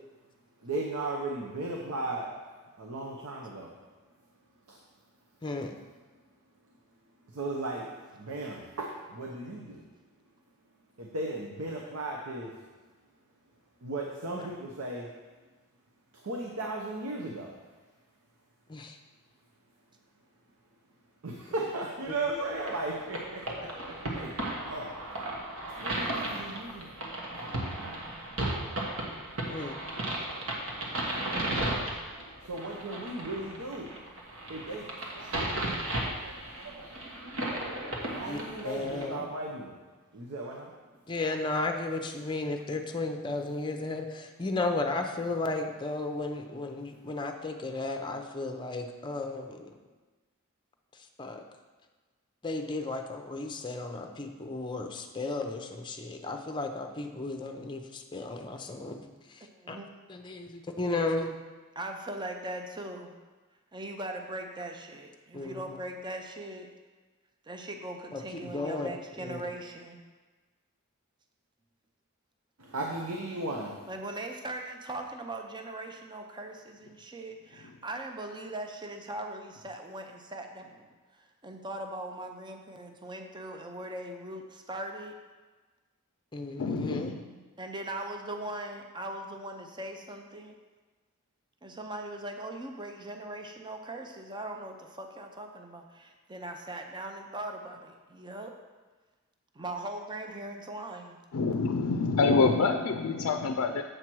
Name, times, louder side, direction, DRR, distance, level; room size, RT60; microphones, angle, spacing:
voice 1, 0.6-2.3 2.8-3.7 4.7-4.8 7.3-9.8 11.0-12.5 13.8-15.1 16.2-17.5 21.2-24.3 24.6-25.0 25.8-26.9 27.3-28.0 32.4-33.9 34.5-34.9 35.1-37.0 38.0-39.7 40.1-40.7 72.6-73.9, right 2 dB, 85° right, 0 dB, 0.8 m, -36 dB
voice 2, 5.4-5.8 14.3-14.4 18.7-19.0 22.1-22.2 29.5-29.8 38.1-39.3 41.1-49.7 51.2-51.4 52.4-59.1 59.3-59.8 60.1-61.4 65.3-65.8 68.1-68.9 69.2-69.5 86.3-87.2, left 2 dB, 20° left, 4 dB, 0.6 m, -34 dB
sound 1, 22.3-39.1, right 1 dB, 65° right, 1.4 m, -35 dB
voice 3, 59.4-60.1 61.8-63.1 63.7-66.7 67.4-70.0 73.9-85.1 87.6-90.5 91.6-98.5 99.5-101.2, right 1 dB, 20° right, 4 dB, 0.6 m, -40 dB
voice 4, 86.6-87.2 101.3-103.8, left 4 dB, 80° left, 6 dB, 0.4 m, -26 dB
7.9 x 4.5 x 6.1 m, 1.3 s
head